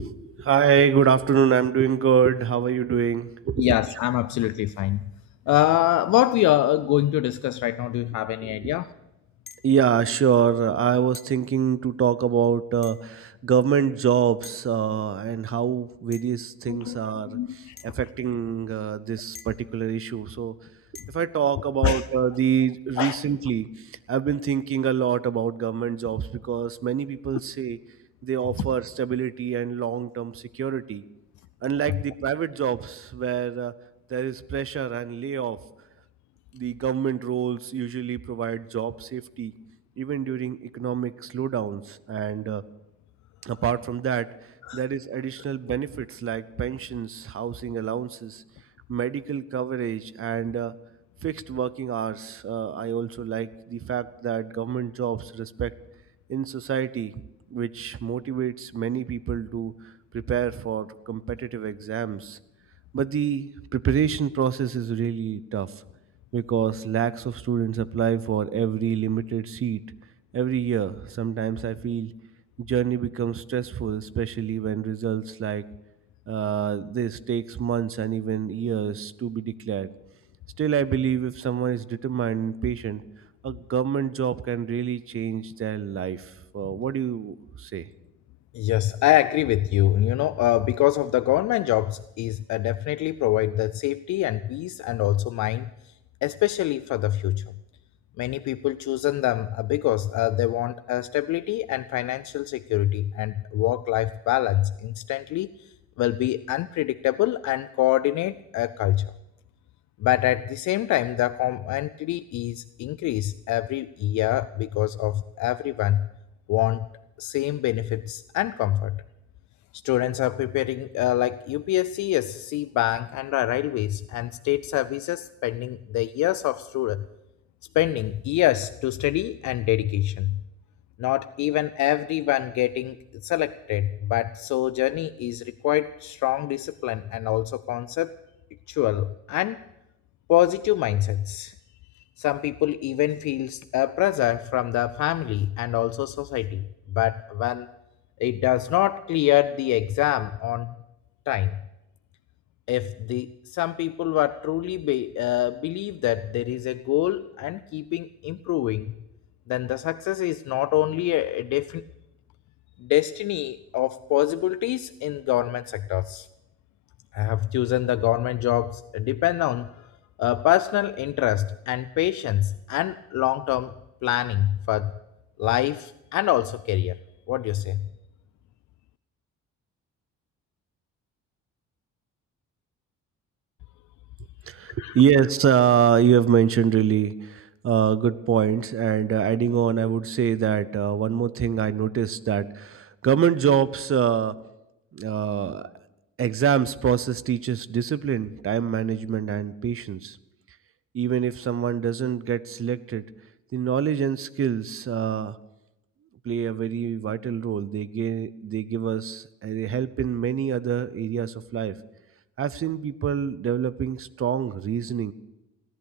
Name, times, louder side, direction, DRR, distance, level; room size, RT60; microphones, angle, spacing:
voice 1, 0.0-3.8 8.4-8.5 9.6-20.5 21.1-27.8 28.2-31.0 31.6-33.7 34.1-35.6 36.5-39.5 40.0-42.6 43.4-44.3 44.7-48.4 48.9-50.7 51.2-55.7 56.3-57.1 57.5-59.7 60.1-62.4 62.9-65.7 66.3-69.8 70.3-72.1 72.6-75.6 76.3-79.9 80.6-83.0 83.4-87.8 184.5-194.4 194.9-195.7 196.2-200.2 200.9-203.0 203.5-205.4 206.2-211.8 212.4-215.1, right 8 dB, 45° right, 18 dB, 0.7 m, -25 dB
voice 2, 3.6-5.0 5.5-8.9 16.7-17.0 17.3-17.8 21.8-22.0 23.0-23.2 44.7-44.8 88.5-95.7 96.2-97.4 98.2-105.5 106.0-109.1 110.0-116.1 116.5-116.9 117.2-119.0 119.8-127.0 127.8-130.4 131.0-133.0 133.2-138.1 138.7-139.6 140.3-141.5 142.2-146.6 146.9-147.7 148.2-150.7 151.3-151.6 152.7-158.9 159.5-161.8 162.8-166.3 167.1-169.7 170.2-173.7 174.0-174.9 175.4-177.0 177.3-177.9 184.8-185.0, left 15 dB, 70° left, 14 dB, 0.5 m, -25 dB
sound 1, 9.5-9.8 11.1-11.4 12.8-13.2 14.4-14.6 16.1-16.5 17.8-18.0 19.3-19.7 20.9-21.3, left 6 dB, 35° left, 0.9 m, -46 dB
17.0 x 11.0 x 6.6 m, 0.93 s
cardioid pair, 90°, 30 cm